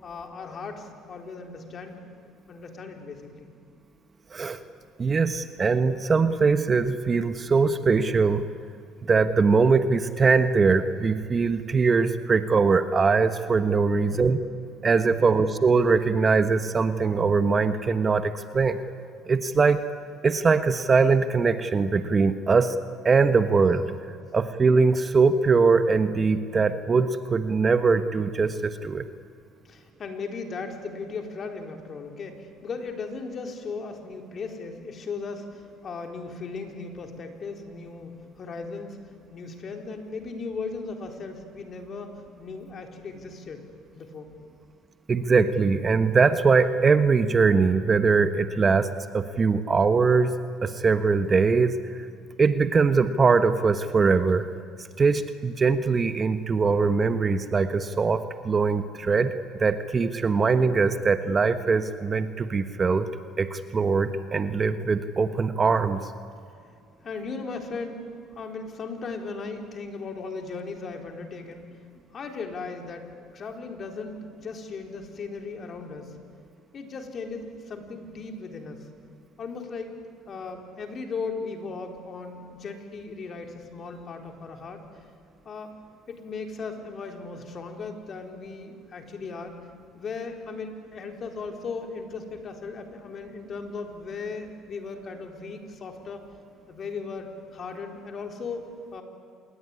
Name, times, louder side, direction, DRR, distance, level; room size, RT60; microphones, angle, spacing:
voice 1, 0.0-2.0 2.5-3.5 13.9-14.3 15.0-15.4 29.6-39.0 39.3-43.6 44.0-44.3 67.0-71.8 72.1-76.2 76.7-78.9 79.4-79.9 80.3-84.8 85.4-85.8 86.1-89.7 89.9-96.2 96.7-99.0, left 4 dB, 40° left, 3 dB, 4.2 m, -37 dB
voice 2, 5.0-8.4 9.1-14.4 14.8-18.8 19.2-19.8 20.2-22.8 23.0-23.9 24.3-29.1 45.1-48.9 49.1-50.3 50.6-52.1 52.4-54.4 55.0-63.1 63.4-66.0, right 4 dB, 30° right, 9 dB, 1.4 m, -22 dB
27.0 x 21.5 x 9.8 m, 2.3 s
cardioid pair, 105°, 0 cm